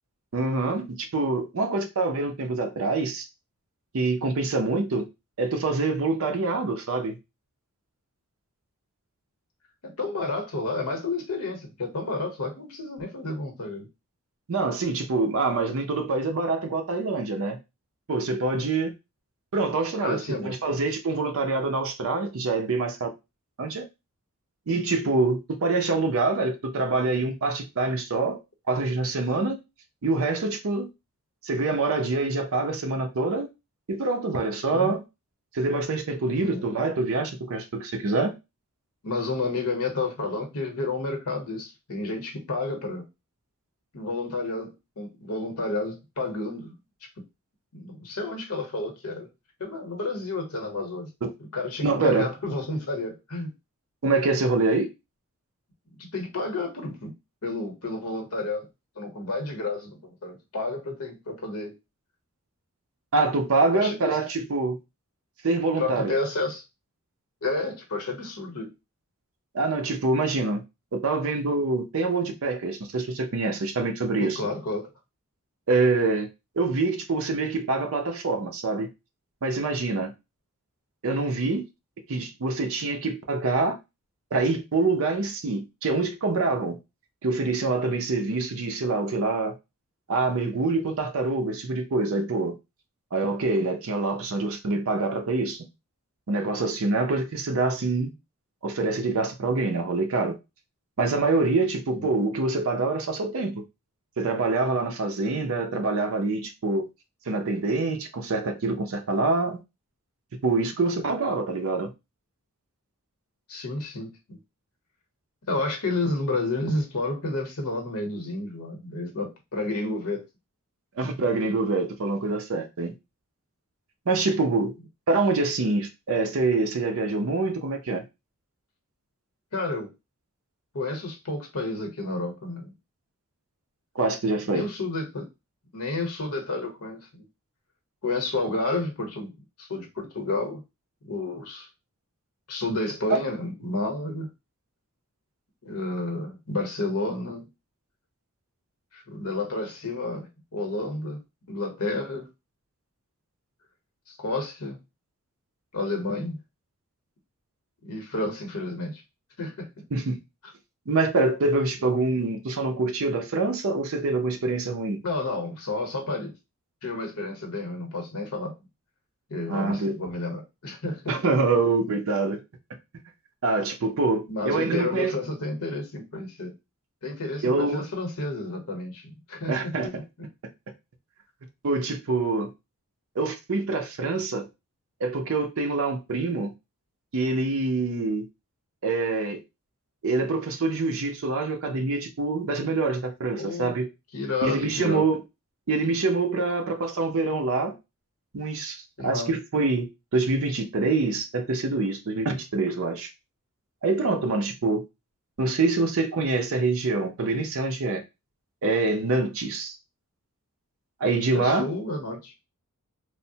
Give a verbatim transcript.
Uhum. Tipo, uma coisa que eu tava vendo tempos atrás, que compensa muito, é tu fazer voluntariado, sabe? É tão barato lá, é mais pela experiência, porque é tão barato lá que não precisa nem fazer voluntariado. Não, assim, tipo, ah, mas nem todo país é barato igual a Tailândia, né? Pô, você pode. Pronto, Austrália. Ah, Você sim, pode com- fazer, tipo, um voluntariado na Austrália, que já é bem mais caro que a Tailândia. E, tipo, tu pode achar um lugar, velho, que tu trabalha aí um part-time só, quatro dias na semana, e o resto, tipo, você ganha moradia e já paga a semana toda, e pronto, velho. É só você ter bastante tempo livre, tu vai, tu viaja, tu conhece o que você quiser. Mas uma amiga minha estava falando que virou um mercado isso. Tem gente que paga para voluntariado, voluntariado pagando. Tipo, não sei onde que ela falou que era. Acho que era no Brasil até, na Amazônia. O cara tinha que Não, pagar pera, por voluntariado. como é que é esse rolê aí? Tu tem que pagar por, por- pelo, pelo voluntariado. Tu não vai de graça no voluntariado. Tu paga para ter, para poder, Ah, tu paga pra, tipo, ser para tu ter voluntário. acesso. É, tipo, eu achei absurdo. Ah, não, tipo, imagina, eu tava vendo, tem a World Packers, não sei se você conhece, justamente sobre Sim, isso. claro, claro. É, eu vi que, tipo, você meio que paga a plataforma, sabe? Mas imagina, eu não vi que você tinha que pagar para ir pro lugar em si. Tinha uns que cobravam, que ofereciam lá também serviço de, sei lá, eu vi lá, ah, mergulho com tartaruga, esse tipo de coisa. Aí, pô, aí ok, né? Tinha lá a opção de você também pagar para ter isso. Um negócio assim, não é uma coisa que se dá assim, oferece de graça para alguém, né? Rolê caro. Mas a maioria, tipo, pô, o que você pagava era só seu tempo. Você trabalhava lá na fazenda, trabalhava ali, tipo, sendo atendente, conserta aquilo, conserta lá. Tipo, isso que você pagava, tá ligado? Sim, sim. Eu acho que eles no Brasil eles exploram porque deve ser lá no meio dos índios, lá. Eles dá pra gringo ver. Pra gringo velho, tu falou uma coisa certa, hein? Mas, tipo, pra onde assim? É, você você já viajou muito? Como é que é? Cara, eu conheço os poucos países aqui na Europa, né? Quase que tu já Nem o foi? sul da Itália, nem o sul da Itália eu conheço. Conheço o Algarve, Portu... sul de Portugal, o sul da Espanha, Málaga, eh, Barcelona, de lá para cima, Holanda, Inglaterra, Escócia, Alemanha e França, infelizmente. Mas, pera, teve, tipo, algum... Tu só não curtiu da França ou você teve alguma experiência ruim? Não, não, só, só Paris. Tive uma experiência bem ruim, não posso nem falar. Eu vou Ah, me, vou me lembrar. oh, coitado. Ah, tipo, pô, Mas eu o ainda não interior da conheço. França tem interesse em conhecer. Tem interesse em conhecer as Eu, francesas, exatamente. pô, tipo, eu fui pra França é porque eu tenho lá um primo que ele é, ele é professor de jiu-jitsu lá de uma academia, tipo, das melhores da França, Oh, sabe? que E ele me irado, que irado. chamou, e ele me chamou pra, pra passar um verão lá, uns, acho que Ah, foi dois mil e vinte e três, deve ter sido isso, dois mil e vinte e três, eu acho. Aí pronto, mano, tipo, não sei se você conhece a região, também nem sei onde é, é Nantes. Aí de é lá, sul ou é norte?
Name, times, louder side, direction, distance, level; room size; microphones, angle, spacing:
voice 1, 0.3-3.3 3.9-5.1 5.4-7.2 14.5-17.6 18.1-18.9 19.5-23.1 23.6-23.9 24.7-28.4 28.7-29.6 30.0-30.9 31.4-33.5 33.9-35.0 35.5-38.3 51.2-51.3 51.8-52.3 54.0-54.9 63.1-64.8 65.4-66.2 69.5-70.6 70.9-74.4 75.7-76.3 76.6-78.9 79.4-80.1 81.0-81.6 82.1-83.8 84.3-86.8 87.2-89.6 90.1-92.6 93.1-95.6 96.3-98.1 98.6-100.4 101.0-103.6 104.2-106.9 107.3-109.6 110.4-111.9 121.0-122.9 124.1-124.7 125.1-128.0 134.0-134.6 143.1-143.2 159.9-160.2 160.9-165.0 169.5-170.0 171.1-172.4 173.4-175.1 177.4-177.8 179.5-179.9 181.6-182.5 183.2-184.5 185.0-186.5 187.1-188.2 188.8-189.4 190.0-193.9 194.4-195.2 195.7-197.7 198.3-203.1 203.8-204.8 205.4-208.0 208.6-209.8 211.0-211.7, right 3 dB, 65° right, 0.6 m, -25 dB
voice 2, 9.8-13.9 20.0-20.8 34.7-34.9 36.4-36.6 39.0-43.1 43.9-46.7 47.7-49.3 49.6-51.1 51.5-53.5 56.1-57.1 57.4-58.7 59.0-61.7 63.7-64.2 65.8-66.6 67.4-68.7 74.2-74.9 101.9-102.1 113.5-114.4 115.5-120.2 129.5-129.9 130.7-132.7 134.4-135.3 135.7-137.2 138.0-139.3 139.6-140.6 141.0-141.7 142.5-144.3 145.6-147.4 148.9-151.2 151.5-152.3 154.1-154.8 155.7-156.4 157.8-159.0 159.4-159.7 165.0-166.3 166.8-168.5 169.3-171.2 174.3-176.5 177.0-179.9 180.2-180.3 193.4-193.7 194.1-195.0 199.0-199.3 211.3-212.3, left 2 dB, 75° left, 0.9 m, -31 dB
3.2 x 2.1 x 2.7 m
head